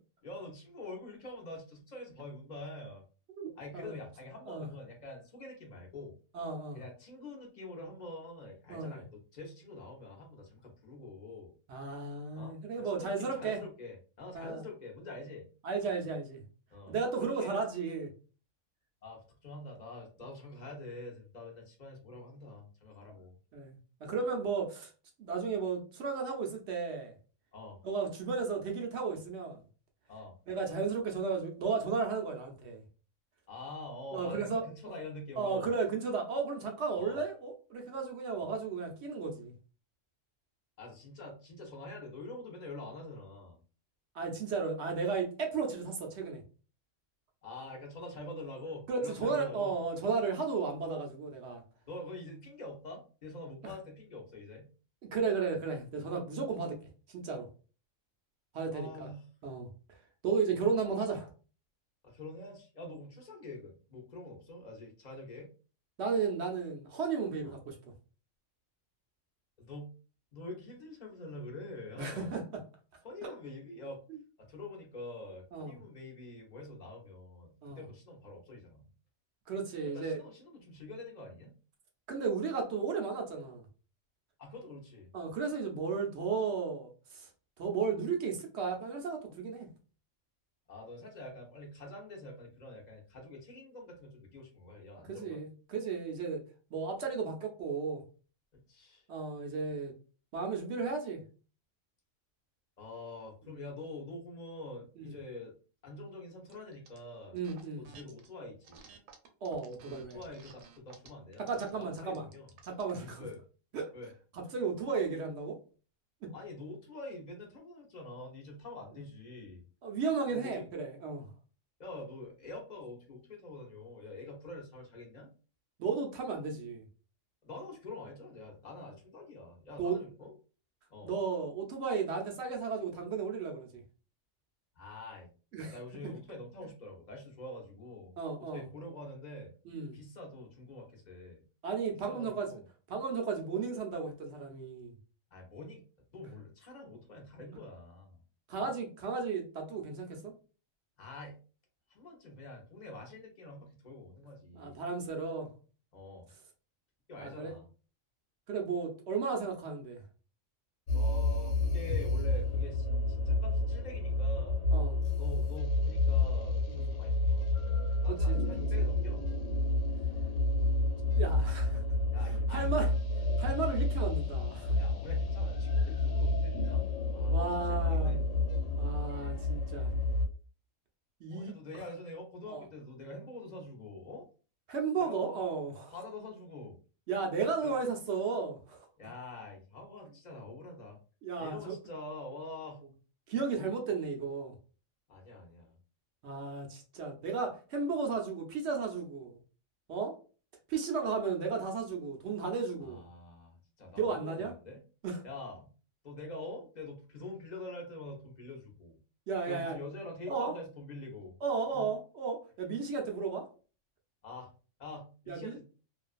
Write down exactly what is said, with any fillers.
야, 너 친구 얼굴 이렇게 하면 나 진짜 속상해서 밤에 운다. 아니 그래도 야, 아니 한번 약간 소개 느낌 말고 어, 어. 그냥 친구 느낌으로 한번 알잖아. 어. 너 제수 친구 나오면 한번 나 잠깐 부르고. 아 어? 그래 뭐 자연스럽게. 자연스럽게. 어, 자연스럽게. 뭔지 알지? 알지 알지 알지. 어. 내가 또 그런 거 잘하지. 아 부탁 좀 한다. 나 나도 잠깐 가야 돼. 나 맨날 집안에서 뭐라고 한다. 잠깐 가라고. 그래. 아, 그러면 뭐 나중에 뭐 술 한잔 하고 있을 때 어. 너가 주변에서 대기를 타고 있으면 어. 내가 자연스럽게 전화가지고 너가 전화를 하는 거야 나한테. 아, 어, 어 그래서 근처다 이런 느낌. 어, 그래 근처다. 어, 그럼 잠깐 올래? 어, 이렇게 해가지고 그냥 와가지고 그냥 끼는 거지. 아, 진짜 진짜 전화해야 돼. 너 이런 것도 맨날 연락 안 하잖아. 아, 진짜로. 아, 내가 애플워치를 샀어 최근에. 아, 그러니까 전화 잘 받으려고. 그렇지. 전화를 어, 전화를 하도 안 받아가지고 내가. 너, 너 이제 핑계 없다? 내 전화 못 받을 때 핑계 없어 이제. 그래, 그래, 그래. 내 전화 무조건 받을게. 진짜로. 받을 테니까. 아... 어. 너도 이제 결혼 한번 하자. 결혼해야지. 야, 너 그럼 출산 계획은? 뭐 그런 건 없어? 아직 자녀 계획? 나는 나는 허니문 베이비 갖고 싶어. 너 너 왜 이렇게 힘들게 살고 살라 그래? 허니문 베이비? 야, 아, 들어보니까 어. 허니문 베이비 뭐 해서 나오면 그때부터 어. 신혼 바로 없어지잖아. 그렇지. 이제 신혼, 신혼도 좀 즐겨야 되는 거 아니냐? 근데 우리가 또 오래 만났잖아. 아, 그것도 그렇지. 어, 그래서 이제 뭘 더 더 뭘 누릴 게 있을까? 약간 이런 생각도 들긴 해. 아, 넌 살짝 약간 빨리 가장돼서 약간 그런 약간 가족의 책임감 같은 거 좀 느끼고 싶은 거야? 야, 그지, 그지. 이제 뭐 앞자리도 바뀌었고, 그렇지. 어 이제 마음의 준비를 해야지. 아, 그럼 야, 너 너 그러면 음. 이제 안정적인 삶 살아야 되니까, 음, 음. 너 집에 오토바이 있지? 어, 오토바이. 오토바이 나 나 주면 안 돼? 잠깐 잠깐만 잠깐만 잠깐만 잠깐만. 왜? 왜? 갑자기 오토바이 얘기를 한다고? 아니 너 오토바이 맨날 타고 다녔잖아. 근데 이제 타면 안 되지. 아, 위험하긴 해. 그래. 어. 야, 너 애 아빠가 어떻게 오토바이 타고 다녀? 야, 애가 불안해서 잠을 자겠냐? 너도 타면 안 되지. 나는 아직 결혼 안 했잖아. 야, 나는 아직 총각이야. 야, 너, 나는 어? 어. 너 오토바이 나한테 싸게 사가지고 당근에 올리려고 그러지? 아, 나 요즘 오토바이 너무 타고 싶더라고. 날씨도 좋아가지고 어, 오토바이 어. 보려고 하는데 음. 비싸도 중고마켓에. 아니 방금 전까지 방금 전까지 모닝 산다고 했던 사람이. 아, 모닝 너 몰라. 차랑 오토바이는 다른 거야. 강아지 강아지 놔두고 괜찮겠어? 아, 한 번쯤 그냥 동네 마실 느낌으로 한 바퀴 돌고 오는 거지. 아, 바람 쐬러. 어. 이거 알잖아. 아, 그래? 그래, 뭐 얼마나 생각하는데? 어, 그게 원래 그게 진, 진짜 값이 칠백이니까. 어. 너 너 보니까 이거 많이 써. 그렇지. 한 육백에 넘겨. 야, 야, 할 말 할 말을 이렇게 만든다. 야, 원래 괜찮아. 친구들 그거 못해주냐? 와. 아, 진짜. 이. 어제도 내가 예전에 어, 고등학교 어. 때도 내가 햄버거도 사주고, 어? 햄버거? 어. 과자도 사주고. 야, 내가 더 많이 샀어. 야, 아, 진짜 나 억울하다. 야, 저 진짜 와. 기억이 잘못됐네 이거. 아니야, 아니야. 아, 진짜 내가 햄버거 사주고 피자 사주고, 어? 피시방 가면 내가 다 사주고 돈 다 내주고. 아, 진짜. 기억 안 나냐? 야, 너 내가 어? 내가 너 돈 빌려달라 할 때마다 돈 빌려주고. 야, 야, 야. 여자랑 데이트한다 해서 돈 빌리고. 어, 어, 어. 야, 민식이한테 물어봐. 아, 아. 야, 민,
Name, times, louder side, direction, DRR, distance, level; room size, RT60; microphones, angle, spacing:
voice 1, 0.2-3.0 3.6-6.2 6.7-11.5 12.4-15.4 16.7-17.6 19.0-23.4 27.5-27.8 30.1-30.3 33.5-35.7 36.9-37.2 40.8-43.6 47.4-49.7 51.9-54.7 58.7-59.2 60.5-60.6 62.0-65.5 67.4-67.6 69.6-69.9 70.3-72.4 73.0-74.0 74.4-78.8 79.8-81.5 84.4-85.1 90.7-95.4 98.5-99.0 102.8-105.5 105.8-107.4 107.8-108.8 109.9-111.5 111.8-112.5 113.2-113.4 113.9-114.1 116.3-119.6 120.3-120.7 121.8-125.3 127.4-130.3 130.9-131.1 134.8-135.3 135.6-139.5 139.9-141.4 142.1-142.6 145.3-145.8 146.1-148.2 148.6-148.7 151.0-151.4 151.9-154.8 155.9-156.3 157.1-157.6 160.9-164.7 165.2-167.5 168.0-169.2 172.1-172.8 174.8-178.2 181.3-184.3 185.0-185.4 185.9-186.8 187.6-187.8 189.0-191.0 191.4-192.8 195.1-195.7 202.8-204.8 205.2-205.7 206.0-209.0 209.5-211.4 211.6-211.9 214.2-214.5 214.8-215.6, left 2 dB, 45° left, 0 dB, 0.7 m, -46 dB
voice 2, 6.3-6.8 8.7-9.0 11.7-13.6 14.3-14.6 15.6-16.4 16.9-18.1 23.5-24.9 25.2-27.1 27.8-29.6 30.5-32.8 34.1-34.6 35.4-39.5 44.1-46.4 48.9-51.6 53.6-53.7 55.0-56.8 57.1-57.5 58.5-59.1 59.4-59.7 60.2-61.3 66.0-67.8 72.0-72.6 74.1-74.2 75.5-75.8 77.6-77.8 79.5-80.2 82.1-83.6 85.1-87.3 87.6-89.7 95.1-96.4 96.7-98.0 99.1-99.9 100.3-101.2 103.4-103.6 105.0-105.1 107.3-107.9 109.4-110.2 111.5-112.3 112.7-113.2 113.7-113.9 114.4-115.6 116.2-116.3 119.8-121.3 125.8-126.8 129.8-130.0 131.0-133.8 135.5-135.7 136.0-136.1 138.2-138.7 139.7-140.0 141.6-142.6 142.9-144.9 148.5-150.3 154.5-155.5 157.2-157.5 158.5-160.0 164.7-165.0 166.7-167.0 168.3-168.4 171.2-171.8 172.3-172.9 173.4-174.8 177.3-178.1 178.8-179.9 181.2-181.5 182.5-182.6 184.7-185.9 187.1-188.9 191.2-191.7 193.3-194.5 196.2-199.4 199.9-200.2 200.7-203.0 204.0-204.5 205.0-205.2 209.3-209.8 210.3-210.5 211.4-213.5 215.3-215.6, right 5 dB, 65° right, 2 dB, 0.8 m, -34 dB
sound 1, 106.5-107.0 107.4-108.3 108.6-113.1, right 6 dB, 85° right, 1.0 m, -55 dB
sound 2, 160.9-180.3, left 2 dB, 75° left, 1.0 m, -30 dB
2.5 x 2.3 x 2.3 m, 0.36 s
omnidirectional pair, 1.3 m